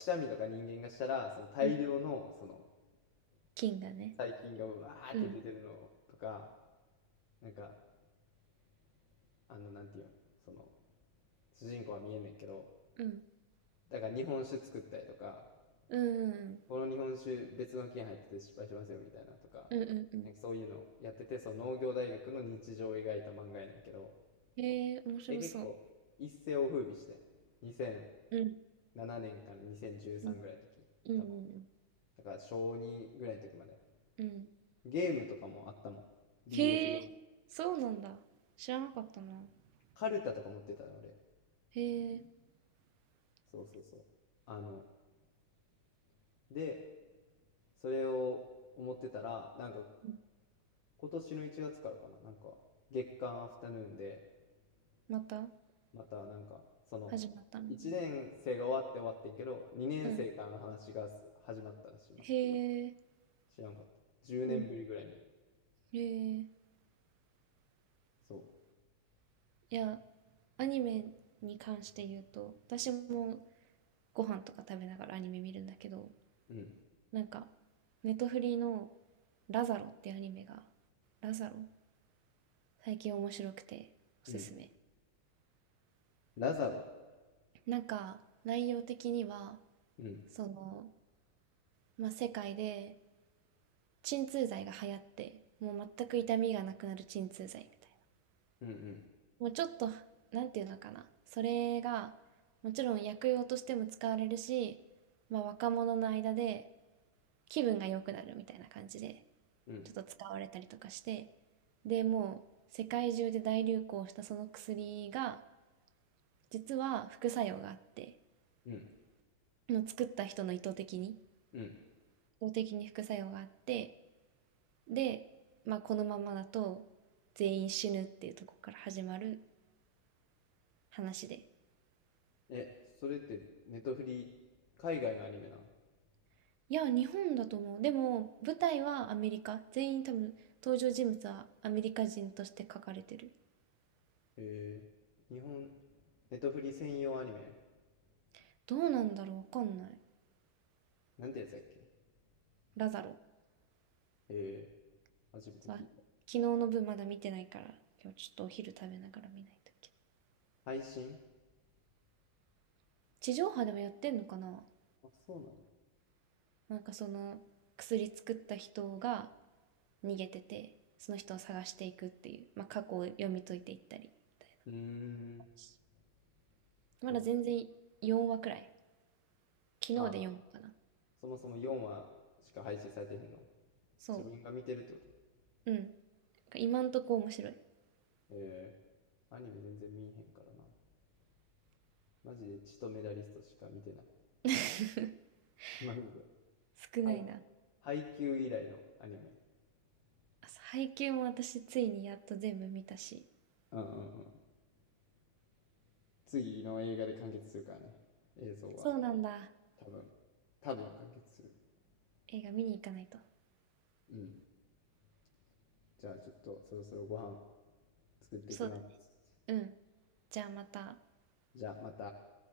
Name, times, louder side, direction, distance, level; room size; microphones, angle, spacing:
voice 1, 0.0-2.6 4.2-6.5 7.4-7.7 9.5-10.1 10.5-10.7 11.5-12.7 13.9-15.4 16.7-19.7 20.4-24.1 25.3-25.8 26.2-27.2 27.6-28.1 29.0-30.6 32.2-33.8 34.8-36.0 36.5-37.0 40.0-41.1 43.5-44.0 44.5-44.8 46.5-46.8 47.8-48.4 48.8-49.9 51.0-52.6 52.9-54.2 55.9-56.6 56.9-57.1 57.8-62.2 63.5-63.9 64.2-65.1 68.3-68.5 76.5-76.7 84.3-84.5 86.4-86.9 90.0-90.2 98.6-99.0 109.7-109.9 118.7-118.8 121.5-121.7 132.5-132.7 133.0-134.3 134.8-135.7 144.4-144.8 145.3-145.7 146.3-147.5 151.2-151.6 154.3-154.7 155.3-155.6 160.7-161.2 165.3-165.6 174.7-175.5 177.1-177.2 180.0-180.2 181.2-182.1 182.4-183.4 184.1-185.0 188.3-188.7 189.3-190.7 192.2-194.0 195.8-196.3 197.1-197.2 197.8-199.3 203.7-204.3 206.3-208.0 208.4-208.9 209.8-210.1 210.6-211.5 214.1-214.4 216.0-217.4 218.3-218.8 221.5-222.1, left 5 dB, 65° left, 1.7 m, -41 dB
voice 2, 3.6-4.1 5.1-5.4 13.0-13.2 15.9-16.6 19.7-20.3 24.6-25.7 28.3-28.6 30.2-30.4 31.0-31.6 34.2-34.5 36.5-37.0 37.5-38.2 38.6-39.5 41.7-42.3 50.0-50.2 55.1-55.5 57.1-57.9 60.0-60.2 62.2-63.0 64.5-64.7 65.9-66.5 69.7-70.0 70.6-71.1 71.4-73.4 74.1-76.1 77.1-77.5 78.0-78.9 79.5-80.6 81.2-81.7 82.8-83.9 84.2-84.7 87.7-89.6 90.4-90.9 92.0-92.9 94.0-97.7 99.4-100.0 100.3-102.1 102.6-104.8 105.3-106.7 107.5-109.2 109.8-111.3 111.8-112.4 112.7-115.4 116.5-118.1 119.7-121.2 122.4-123.9 124.9-125.2 125.6-126.9 127.4-129.4 130.9-131.4 136.7-143.3 148.3-150.0 152.8-153.2 155.7-155.9 156.3-157.8 158.0-159.5 163.2-164.6 166.7-167.4 167.8-169.3 170.0-170.7 171.1-174.1 175.6-175.7 177.0-177.7 178.0-178.7 179.8-180.7 184.0-184.3 185.7-185.9 186.5-187.6 194.4-195.1 195.6-196.0 196.8-197.4 200.4-203.2 208.8-209.5 212.3-213.2 218.5-218.8 219.5-219.7 220.3-221.0, right 11 dB, 90° right, 1.5 m, -37 dB
21.5 x 18.0 x 3.2 m
omnidirectional pair, 2.3 m